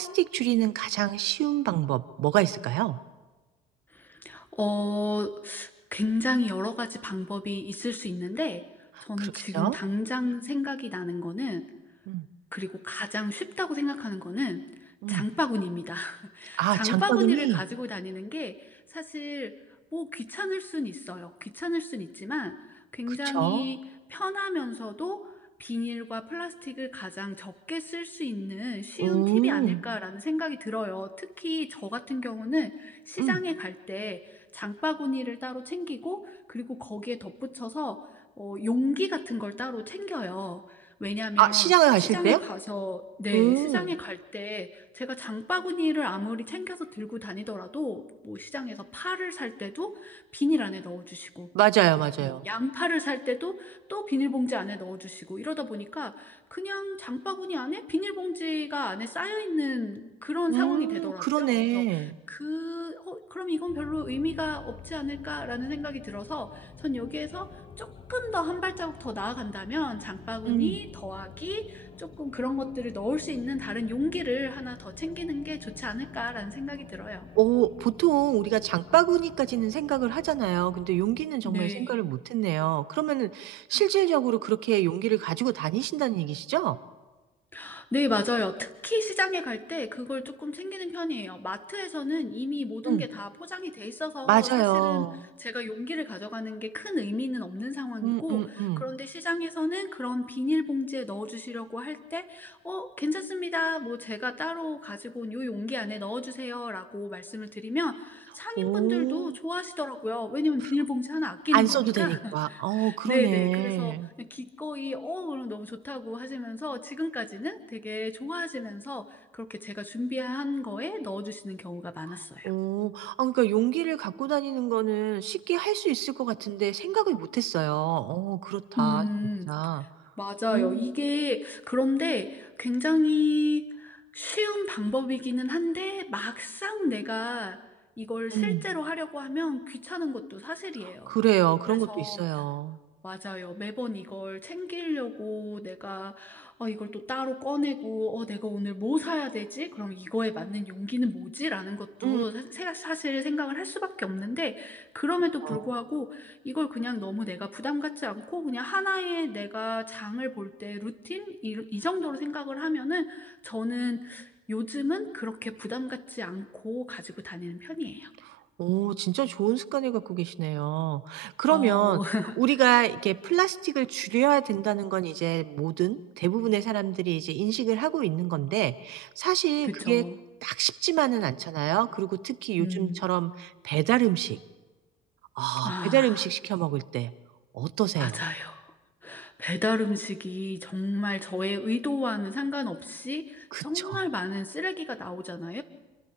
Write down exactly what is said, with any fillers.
플라스틱 줄이는 가장 쉬운 방법 뭐가 있을까요? 어 굉장히 여러 가지 방법이 있을 수 있는데 저는 지금 그렇겠죠? 당장 생각이 나는 거는, 음. 그리고 가장 쉽다고 생각하는 거는 음. 장바구니입니다. 아, 장바구니를 장바구니? 가지고 다니는 게 사실 뭐 귀찮을 순 있어요. 귀찮을 순 있지만 그쵸. 굉장히 편하면서도 비닐과 플라스틱을 가장 적게 쓸 수 있는 쉬운 팁이 음. 아닐까라는 생각이 들어요. 특히 저 같은 경우는 음. 시장에 갈 때 장바구니를 따로 챙기고, 그리고 거기에 덧붙여서 어, 용기 같은 걸 따로 챙겨요. 아, 왜냐하면 시장을 가실 시장에 때요? 가서, 네, 시장에 음. 갈 때 제가 장바구니를 아무리 챙겨서 들고 다니더라도 뭐 시장에서 파를 살 때도 비닐 안에 넣어주시고, 맞아요, 뭐 맞아요. 양파를 살 때도 또 비닐봉지 안에 넣어주시고, 이러다 보니까 그냥 장바구니 안에 비닐봉지가 안에 쌓여 있는 그런 상황이 음, 되더라고요. 그래서 그러네. 그 어, 그럼 이건 별로 의미가 없지 않을까라는 생각이 들어서 전 여기에서 조금 더 한 발자국 더 나아간다면 음. 장바구니 더하기 조금 그런 것들을 넣을 수 있는 다른 용기를 하나 더 챙기는 게 좋지 않을까라는 생각이 들어요. 어, 보통 우리가 장바구니까지는 생각을 하잖아요. 근데 용기는 정말 생각을 네. 못 했네요. 그러면은 실질적으로 그렇게 용기를 가지고 다니신다는 얘기시죠? 네, 맞아요. 특히 시장에 갈 때 그걸 조금 챙기는 편이에요. 마트에서는 이미 모든 게 음. 다 포장이 돼 있어서 사실은 맞아요. 제가 용기를 가져가는 게 큰 의미는 없는 상황이고, 음음음. 그런데 시장에서는 그런 비닐봉지에 넣어 주시려고 할 때 "어 괜찮습니다. 뭐 제가 따로 가지고 온 요 용기 안에 넣어 주세요."라고 말씀을 드리면 상인분들도 오. 좋아하시더라고요. 왜냐면 비닐봉지 하나 안 아끼는 써도 거니까. 되니까. 어, 네네. 그래서 그러네. 기꺼이 "어 그럼 너무 좋다."고 하시면서 지금까지는 되게 좋아하시면서 그렇게 제가 준비한 거에 넣어 주시는 경우가 많았어요. 어. 아, 그러니까 용기를 갖고 다니는 거는 쉽게 할 수 있을 것 같은데 생각을 못 했어요. 어, 그렇다 음. 진짜. 맞아요. 음. 이게 그런데 굉장히 쉬운 방법이기는 한데 막상 내가 이걸 음. 실제로 하려고 하면 귀찮은 것도 사실이에요. 그래요. 그런 것도 그래서 있어요. 맞아요. 매번 이걸 챙기려고 내가 어 이걸 또 따로 꺼내고 '어 내가 오늘 뭐 사야 되지? 그럼 이거에 맞는 용기는 뭐지?'라는 음. 것도 사 세 사실 생각을 할 수밖에 없는데, 그럼에도 어. 불구하고 이걸 그냥 너무 내가 부담 갖지 않고 그냥 하나의 내가 장을 볼 때 루틴 이 이 정도로 생각을 하면은 저는 요즘은 그렇게 부담 갖지 않고 가지고 다니는 편이에요. 오, 진짜 좋은 습관을 갖고 계시네요. 그러면 어. 우리가 이렇게 플라스틱을 줄여야 된다는 건 이제 모든 대부분의 사람들이 이제 인식을 하고 있는 건데 사실 그쵸. 그게 딱 쉽지만은 않잖아요. 그리고 특히 음. 요즘처럼 배달 음식, 아, 배달 음식 아. 시켜 먹을 때 어떠세요? 맞아요. 배달 음식이 정말 저의 의도와는 상관없이 그쵸. 정말 많은 쓰레기가 나오잖아요.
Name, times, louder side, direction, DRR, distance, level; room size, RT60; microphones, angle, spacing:
voice 1, 0.0-3.0 9.2-9.8 12.1-12.3 15.0-15.2 16.6-17.6 23.1-23.6 29.0-29.8 33.2-33.4 41.4-42.4 43.3-43.9 51.5-52.4 60.5-62.2 70.4-70.8 77.4-86.8 92.8-93.1 94.3-95.2 98.0-98.9 108.6-109.4 111.5-114.1 122.1-122.2 122.4-129.0 129.5-129.9 130.5-130.8 138.3-138.6 141.1-142.8 152.0-152.2 155.4-155.6 168.6-172.0 172.4-180.0 180.4-184.4 185.4-187.1 187.5-188.2 193.5-194.0, right 17 dB, 85° right, 17 dB, 0.7 m, -26 dB
voice 2, 3.9-8.6 9.0-11.7 12.5-14.6 15.1-19.5 19.9-22.5 22.9-23.8 24.1-25.2 25.6-38.0 38.4-41.7 42.0-51.5 52.2-67.5 67.8-77.3 81.4-82.1 83.7-83.8 87.5-95.1 95.4-119.0 119.3-122.5 128.8-129.5 130.2-137.6 138.0-141.2 141.7-142.2 143.0-168.1 171.5-172.4 179.6-180.1 182.6-183.1 185.6-186.2 188.0-188.6 189.0-195.6, left 2 dB, 10° left, 10 dB, 1.5 m, -32 dB
sound 1, 63.7-81.3, left 7 dB, 30° left, 0.9 m, -47 dB
27.5 x 24.5 x 5.0 m, 1.2 s
cardioid pair, 110°, 17 cm